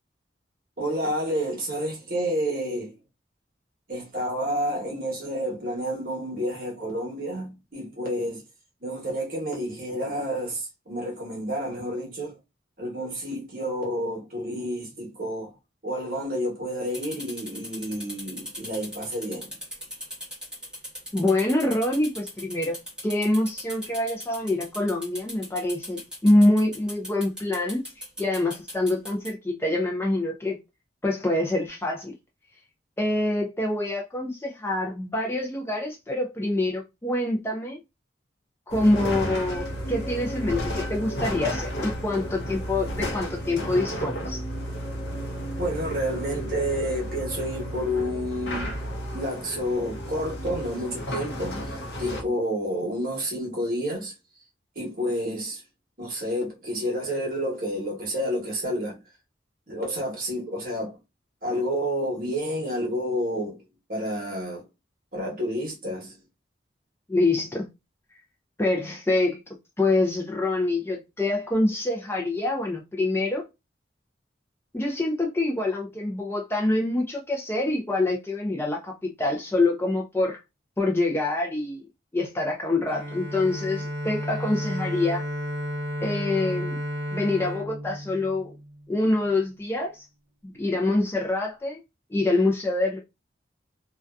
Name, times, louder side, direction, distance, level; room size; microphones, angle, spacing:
voice 1, 0.8-2.9 3.9-8.4 8.8-12.4 12.8-15.5 15.8-19.5 45.6-48.8 49.1-54.1 54.7-55.6 56.0-59.0 59.7-61.0 61.4-63.6 63.9-64.6 65.1-66.2, equal, 50° right, 1.1 m, -29 dB
sound 1, 16.9-29.3, equal, 5° right, 1.0 m, -39 dB
voice 2, 21.1-22.8 23.0-27.8 28.2-30.6 31.0-32.1 33.0-37.8 38.7-44.4 67.1-67.7 68.6-69.4 69.8-73.5 74.7-80.4 80.8-81.8 82.1-85.2 86.0-86.8 87.1-88.5 88.9-90.0 90.4-91.8 92.1-93.0, left 2 dB, 15° left, 0.4 m, -25 dB
sound 2, 38.7-52.2, equal, 65° left, 0.7 m, -32 dB
Bowed string instrument, 82.9-88.9, equal, 90° right, 0.6 m, -32 dB
2.6 x 2.2 x 2.3 m
head